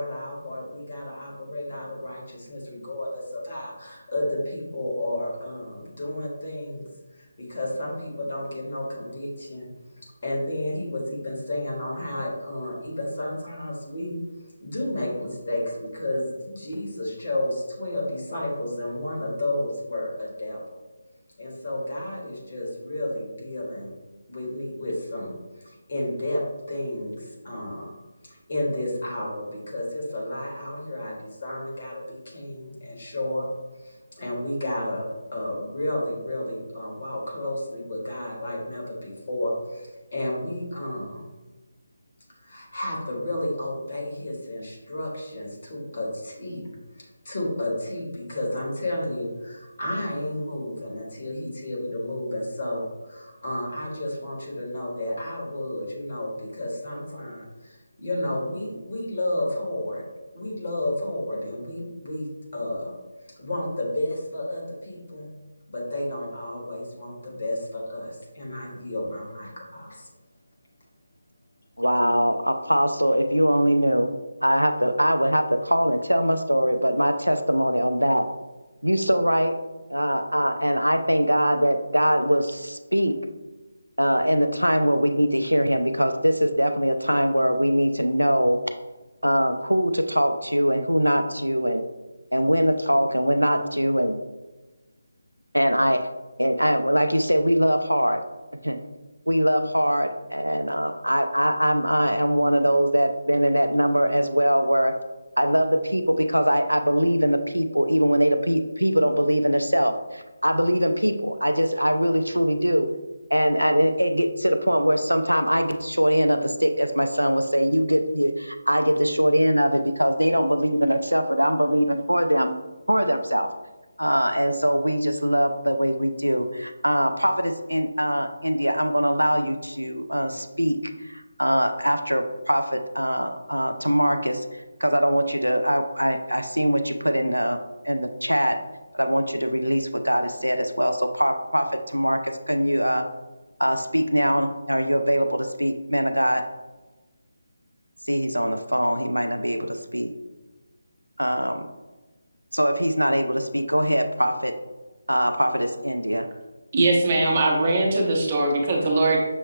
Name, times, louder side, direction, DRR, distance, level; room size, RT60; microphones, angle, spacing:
voice 1, 0.0-6.9 7.2-9.7 10.0-14.2 14.6-20.8 21.4-23.9 24.3-25.3 25.6-27.9 28.2-33.5 33.8-41.3 42.4-60.1 60.3-62.9 63.4-65.3 65.7-70.1, left 1 dB, 50° left, -3 dB, 1.5 m, -31 dB
voice 2, 71.8-74.2 74.4-78.3 78.8-79.6 79.9-83.2 84.0-88.6 89.2-91.9 92.3-94.2 95.5-96.1 96.4-98.2 98.6-98.8 99.3-105.0 105.4-112.9 113.3-122.5 122.9-123.5 124.0-130.8 131.0-137.6 137.8-138.6 138.9-143.1 143.6-146.4 148.1-150.1 151.2-151.7 152.5-154.6 155.1-156.3, equal, 90° right, 8 dB, 0.4 m, -22 dB
voice 3, 156.7-159.2, right 2 dB, 35° right, -1 dB, 0.9 m, -21 dB
6.2 x 2.2 x 3.1 m, 1.2 s
figure-of-eight pair, 155°, 0 cm